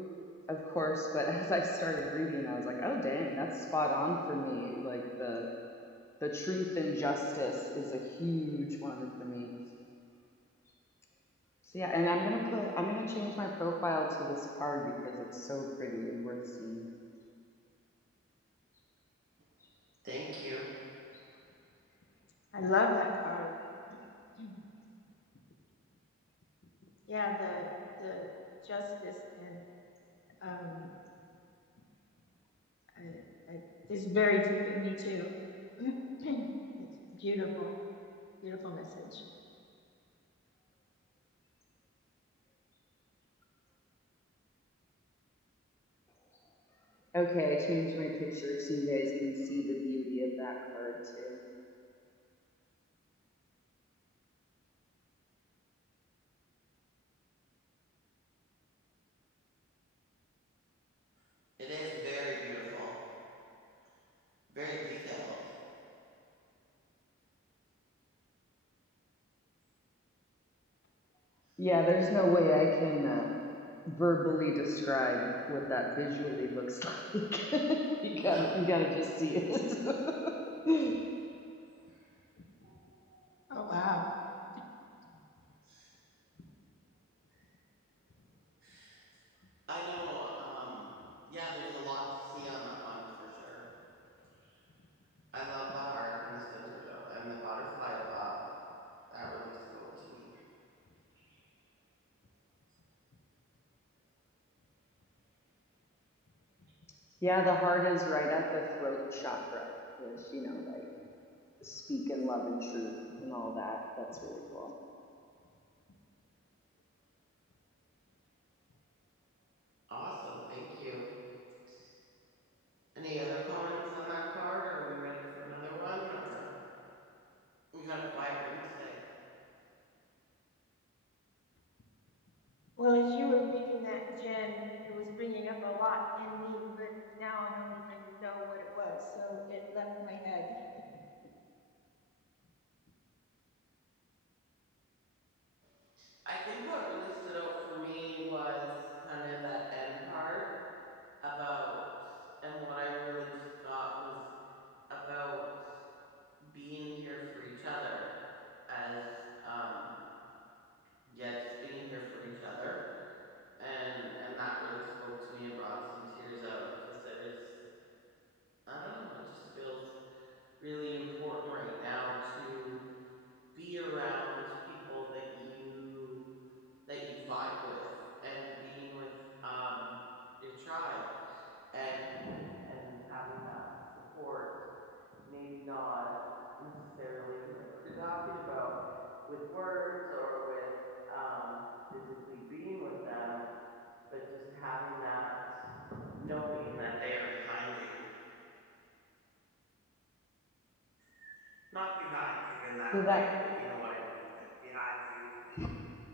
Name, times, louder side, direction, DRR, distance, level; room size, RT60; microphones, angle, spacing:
voice 1, 0.5-5.5 6.2-9.5 11.7-16.9 47.1-51.4 71.6-73.4 73.9-80.3 80.7-81.0 107.2-109.7 110.0-110.8 111.6-112.9 113.2-114.8 202.9-203.2 205.5-205.7, left 1 dB, 15° left, 0 dB, 0.5 m, -33 dB
voice 2, 20.0-20.7 61.6-63.0 64.5-65.5 78.2-78.4 82.6-82.8 83.1-83.2 85.7-85.9 88.6-89.0 89.7-90.9 91.3-93.6 95.3-98.5 99.1-100.3 119.9-121.1 121.7-122.0 122.9-126.5 127.7-129.0 146.0-150.5 151.2-152.1 152.4-154.2 154.9-155.5 156.4-158.1 158.7-159.9 161.1-163.1 163.6-167.3 168.7-169.8 170.1-170.2 170.6-172.8 173.5-176.2 176.9-177.9 178.2-179.1 179.4-180.0 180.4-183.7 184.1-184.5 185.3-186.2 186.6-189.0 189.3-190.7 191.1-191.6 191.9-193.4 194.1-195.4 195.6-198.0 201.1-201.4 201.7-205.5, right 1 dB, 50° right, -8 dB, 0.9 m, -41 dB
voice 3, 22.5-23.6 24.4-24.6 27.1-27.7 28.0-28.3 28.6-29.6 30.4-30.9 33.0-33.6 33.9-35.3 35.8-36.5 36.8-36.9 37.2-37.7 38.4-39.2 83.5-84.1 84.6-84.7 132.8-140.5, left 3 dB, 60° left, 3 dB, 0.5 m, -34 dB
9.0 x 4.9 x 3.4 m, 2.5 s
head